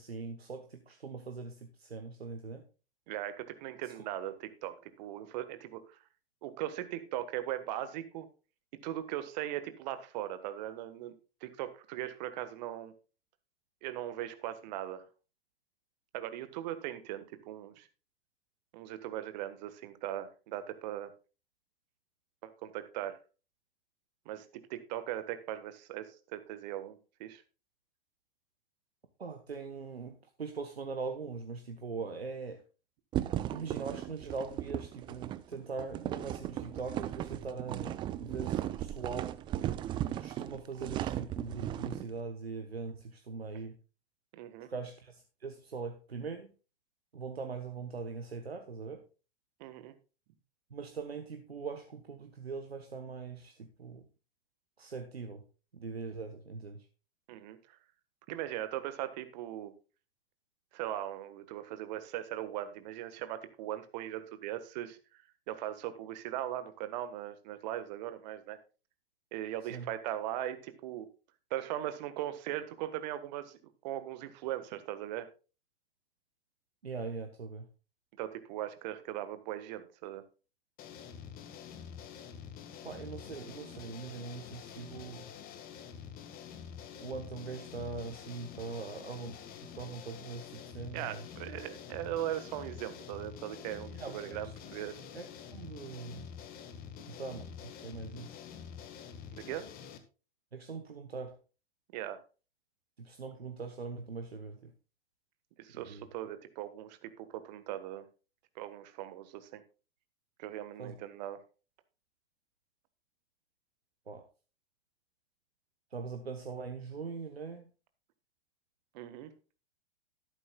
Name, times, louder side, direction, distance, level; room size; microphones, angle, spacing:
voice 1, 0.0-2.6 29.2-32.6 33.5-39.4 40.1-43.7 44.6-46.5 47.1-49.0 50.7-54.0 54.8-55.4 55.7-56.9 69.7-69.9 76.8-77.7 82.8-85.3 87.0-91.3 93.9-94.5 94.8-94.9 95.1-96.3 97.1-98.4 100.5-101.4 103.0-104.7 105.7-106.1 110.8-110.9 114.1-114.2 115.9-117.7, right 4 dB, 85° right, 1.2 m, -41 dB
voice 2, 3.1-6.0 6.4-8.3 8.7-11.1 11.4-12.9 13.8-15.0 16.1-17.9 18.7-21.1 22.4-23.2 24.2-27.4 44.3-44.7 49.6-49.9 57.3-57.8 58.3-59.7 60.7-68.6 69.3-71.1 71.5-75.3 78.2-80.2 90.9-95.0 99.3-99.7 101.9-102.2 105.6-108.1 108.5-109.6 110.4-111.4 118.9-119.3, right 12 dB, 45° right, 1.4 m, -39 dB
sound 1, 33.1-42.1, right 12 dB, 15° right, 0.4 m, -36 dB
sound 2, 80.8-100.0, left 7 dB, 30° left, 1.4 m, -47 dB
13.0 x 11.0 x 2.3 m
figure-of-eight pair, 110°, 30 cm